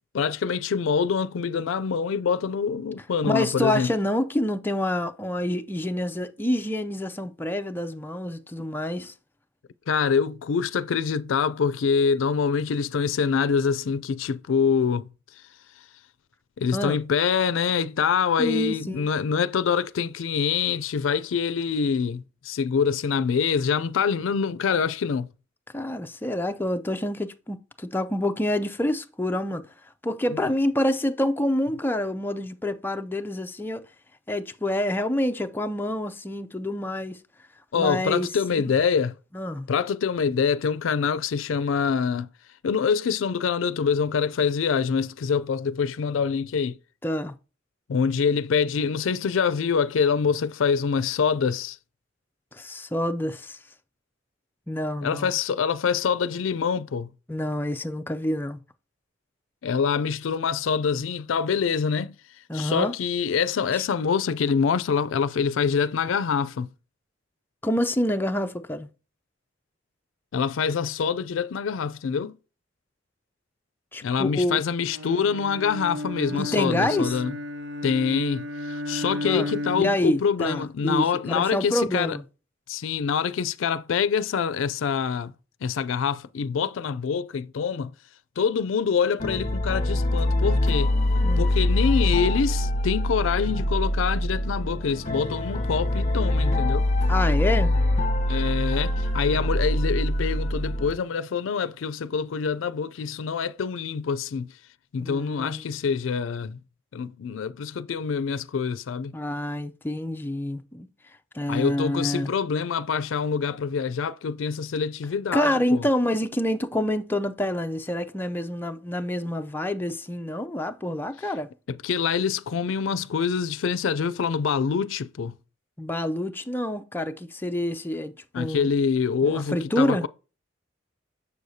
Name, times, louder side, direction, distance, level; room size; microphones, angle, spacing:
voice 1, 0.1-3.9 9.9-15.1 16.6-25.3 30.3-30.4 37.7-39.1 39.7-42.3 42.6-46.8 47.9-51.8 55.0-57.1 59.6-62.1 62.5-66.7 70.3-72.4 74.0-77.4 77.8-82.2 82.7-85.3 85.6-87.9 88.4-90.9 91.4-96.9 98.3-104.5 104.9-106.6 106.9-109.1 111.5-115.8 121.7-125.3 128.3-130.1, left 6 dB, 85° left, 0.4 m, -25 dB
voice 2, 3.2-9.1 16.7-17.0 18.4-19.1 25.7-29.7 30.0-33.8 34.3-37.2 37.7-38.3 39.3-39.7 47.0-47.3 52.5-53.6 54.7-55.3 57.3-58.6 62.5-62.9 63.7-63.8 67.6-68.9 73.9-74.6 76.3-77.2 79.2-79.5 79.8-82.2 91.2-91.5 97.1-97.7 105.0-105.6 109.1-110.9 111.3-112.3 115.3-121.5 125.8-128.7 129.2-130.1, left 1 dB, 10° left, 0.4 m, -27 dB
Bowed string instrument, 74.9-80.1, left 1 dB, 65° right, 0.7 m, -33 dB
sound 1, 89.2-100.9, left 1 dB, 40° left, 0.8 m, -24 dB
7.0 x 6.4 x 2.7 m
head